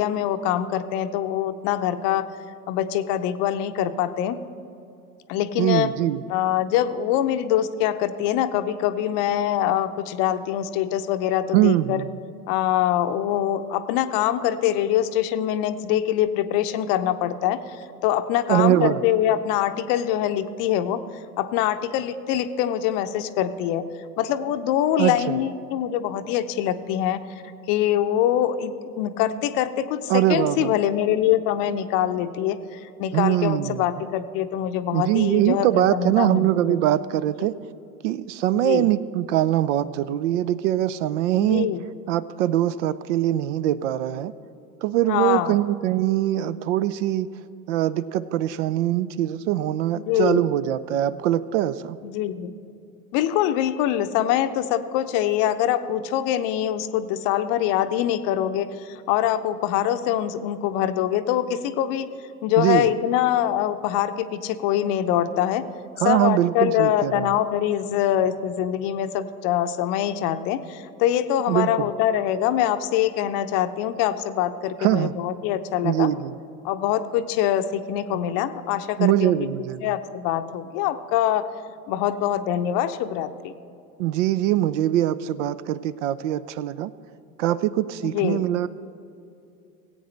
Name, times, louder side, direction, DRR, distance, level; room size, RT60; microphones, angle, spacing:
voice 1, 0.0-2.3 2.7-4.4 5.3-5.9 6.3-12.0 12.5-21.0 21.4-23.8 24.2-27.2 27.7-36.8 38.5-38.9 41.3-41.9 45.1-45.6 49.9-50.5 52.0-52.5 53.1-62.1 62.4-65.7 66.0-76.1 76.6-79.3 79.8-81.5 81.9-83.5 88.0-88.4, left 11 dB, 45° left, 10 dB, 0.7 m, -24 dB
voice 2, 5.6-6.2 11.5-12.1 18.5-19.0 25.0-25.4 30.1-30.7 33.1-33.8 34.9-37.6 38.0-41.7 42.1-44.3 44.8-47.3 47.7-52.0 62.6-62.9 66.0-67.3 71.5-71.9 74.8-75.1 75.8-76.3 79.0-79.8 84.0-86.9 87.4-88.7, right 13 dB, 55° right, 17 dB, 0.5 m, -22 dB
18.0 x 8.5 x 3.3 m, 2.7 s
figure-of-eight pair, 75°, 46 cm